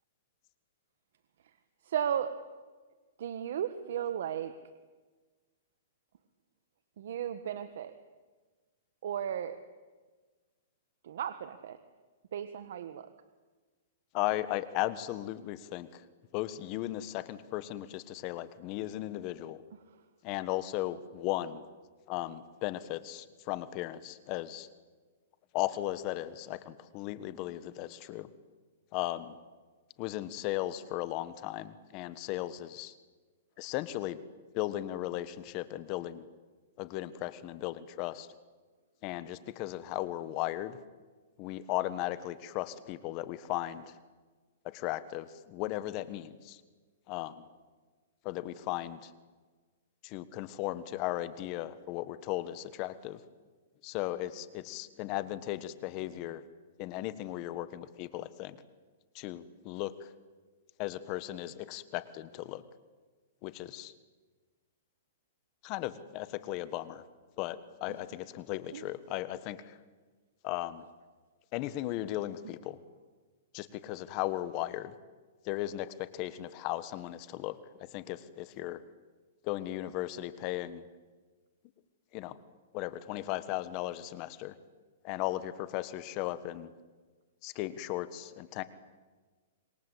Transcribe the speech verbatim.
So do you feel like you benefit or do not benefit based on how you look? I, I absolutely think both you in the second person, which is to say like me as an individual, and also one um, benefits from appearance. As awful as that is, I completely believe that that's true. Um, was in sales for a long time, and sales is essentially building a relationship and building a good impression and building trust. And just because of how we're wired, we automatically trust people that we find attractive, whatever that means, um, or that we find to conform to our idea or what we're told is attractive. So it's it's an advantageous behavior in anything where you're working with people, I think, to look as a person is expected to look, which is kind of ethically a bummer, but I, I think it's completely true. I, I think um, anything where you're dealing with people, just because of how we're wired, there is an expectation of how someone is to look. I think if, if you're going to university paying, you know, whatever, twenty-five thousand dollars a semester, and all of your professors show up in skate shorts and tank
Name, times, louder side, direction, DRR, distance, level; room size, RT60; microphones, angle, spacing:
voice 1, 1.8-2.4 3.2-4.5 7.0-7.9 9.0-9.6 11.0-11.8 12.3-13.1 67.9-68.0 68.7-68.8 72.4-72.5, right 9 dB, 65° right, 9 dB, 1.5 m, -35 dB
voice 2, 14.1-16.0 16.3-19.6 20.2-21.6 22.1-24.7 25.5-28.3 28.9-29.4 30.0-32.9 33.6-34.2 34.5-36.3 36.8-38.3 39.0-40.8 41.4-43.9 44.6-46.6 47.1-47.5 48.2-49.1 50.0-53.2 53.8-56.4 56.8-58.6 59.1-60.1 60.8-62.6 63.4-63.9 65.6-67.0 67.4-69.8 70.4-70.9 71.5-72.8 73.5-74.9 75.4-78.8 79.4-80.9 82.1-82.4 82.7-84.5 85.0-86.7 87.4-88.6, left 15 dB, 35° left, 14 dB, 1.4 m, -36 dB
26.5 x 22.5 x 8.3 m, 1.4 s
hypercardioid pair, 150°, 0 cm